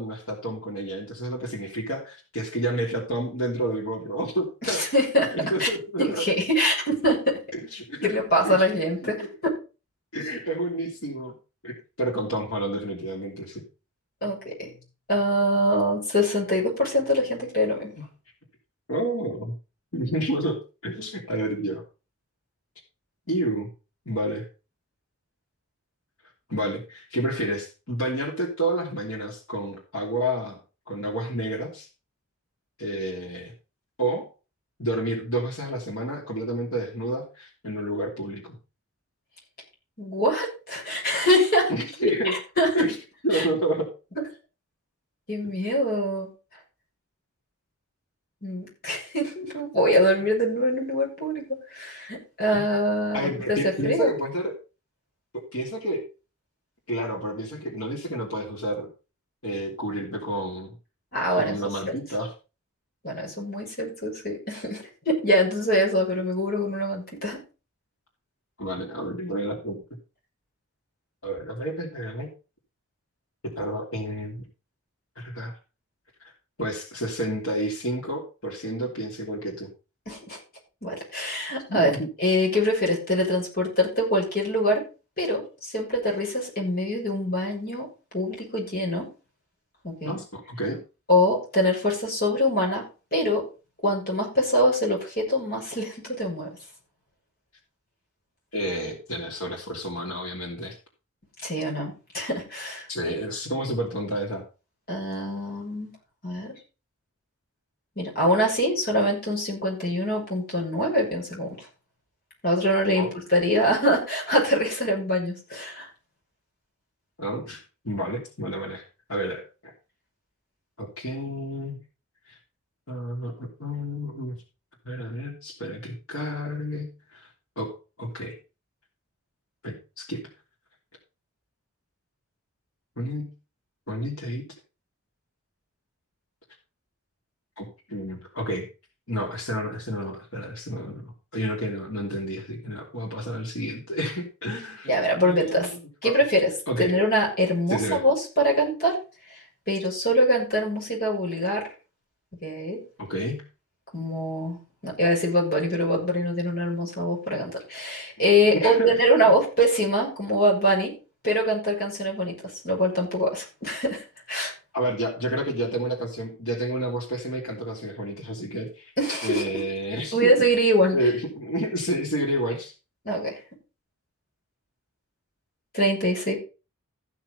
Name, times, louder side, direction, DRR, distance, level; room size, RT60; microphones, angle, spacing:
voice 1, 0.0-4.9 5.3-6.2 7.7-8.6 9.0-9.3 10.1-11.3 11.6-13.6 18.0-18.1 18.9-19.5 19.9-20.6 20.8-21.8 23.3-23.7 24.0-24.4 26.5-30.6 30.9-31.9 32.8-33.5 34.0-34.3 34.8-38.6 41.7-42.4 42.7-42.9 43.2-43.9 45.4-45.5 52.5-52.6 53.1-54.5 55.5-56.0 56.9-58.9 59.4-60.7 61.3-62.3 68.6-69.8 71.2-72.3 73.4-74.4 75.1-75.5 76.6-79.7 81.7-82.1 90.0-90.8 98.5-100.8 102.9-104.4 112.9-113.2 117.2-117.6 117.8-118.8 119.1-119.7 120.8-121.8 122.3-122.4 122.9-124.4 124.8-127.3 127.6-127.7 128.0-128.3 129.6-130.2 133.0-133.3 133.9-134.4 137.6-138.7 139.1-144.9 145.2-145.7 146.0-146.2 146.7-146.9 147.7-148.0 153.0-153.4 158.5-158.9 164.7-168.9 169.2-170.5 170.9-172.7, right 1 dB, 70° left, -4 dB, 3.3 m, -30 dB
voice 2, 4.6-5.3 5.6-5.7 6.0-7.4 8.0-9.5 14.2-14.7 15.1-17.9 40.0-41.7 42.0-42.7 43.3-43.5 45.3-46.3 48.4-51.4 51.7-54.1 61.1-61.6 61.9-62.0 63.0-67.4 80.1-80.4 80.8-81.9 82.2-84.8 85.2-87.9 88.1-89.0 89.8-90.1 91.1-92.8 93.1-93.4 93.8-96.5 101.4-102.9 104.9-105.9 106.2-106.5 108.0-111.6 112.4-115.9 144.8-145.7 146.0-146.5 146.8-149.0 149.7-151.7 152.4-152.8 153.9-160.9 161.2-162.4 162.6-164.0 164.3-164.5 169.0-169.6 170.1-171.0 173.1-173.4 175.7-176.4, equal, 45° left, -2 dB, 7.2 m, -24 dB
14.5 x 6.2 x 5.6 m, 0.32 s
head